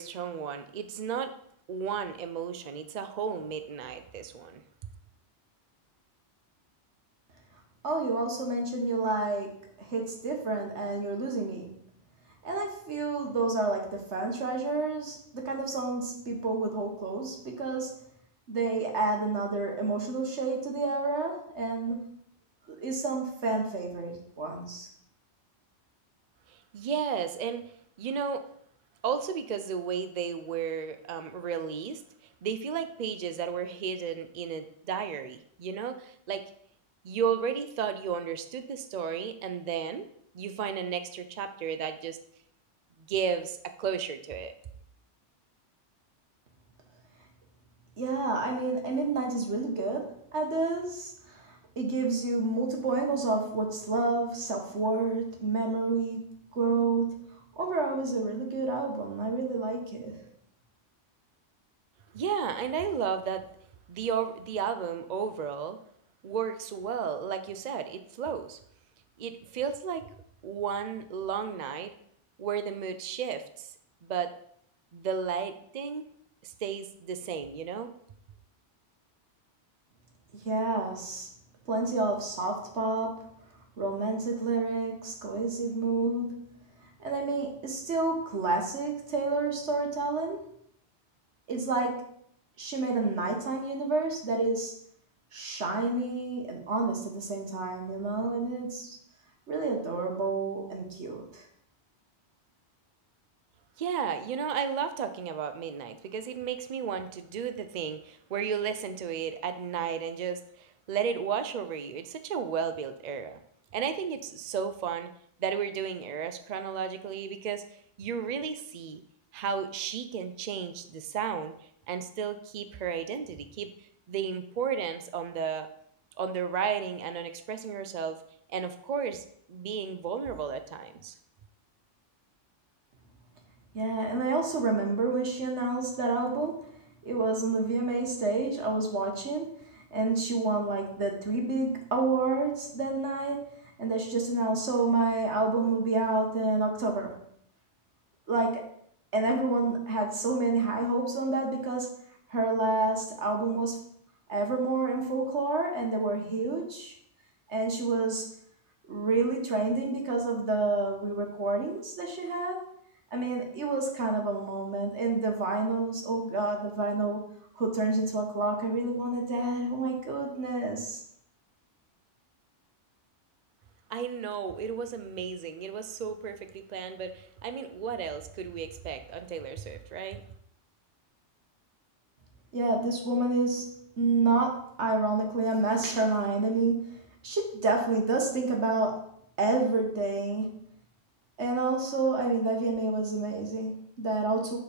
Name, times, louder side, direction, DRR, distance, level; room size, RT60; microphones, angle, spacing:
voice 1, 0.0-1.3 1.7-4.6 26.5-27.7 28.0-28.4 29.0-32.0 32.4-36.4 37.0-40.1 40.3-42.2 43.1-44.5 62.1-63.4 63.9-65.8 66.2-68.6 69.2-70.1 70.4-71.9 72.4-73.7 74.0-74.3 74.9-76.1 76.4-77.9 103.8-113.4 113.7-115.1 115.4-119.0 119.3-121.5 121.9-123.7 124.1-125.7 126.2-128.2 128.5-131.1 173.9-180.2, right 7 dB, 55° right, 9 dB, 0.5 m, -33 dB
voice 2, 7.8-11.8 12.4-18.0 18.5-22.1 22.7-24.9 48.0-60.3 80.4-81.3 81.7-83.3 83.8-86.5 87.0-90.5 91.5-92.1 92.6-94.8 95.3-99.0 99.5-101.5 133.7-136.7 137.0-147.2 148.3-148.7 149.1-152.0 152.3-153.9 154.3-156.9 157.5-158.3 158.9-162.6 163.1-167.3 167.6-171.0 182.5-189.0 189.4-190.5 191.4-194.6, right 3 dB, 75° right, 2 dB, 1.5 m, -29 dB
6.9 x 4.0 x 5.0 m, 0.67 s
omnidirectional pair, 1.2 m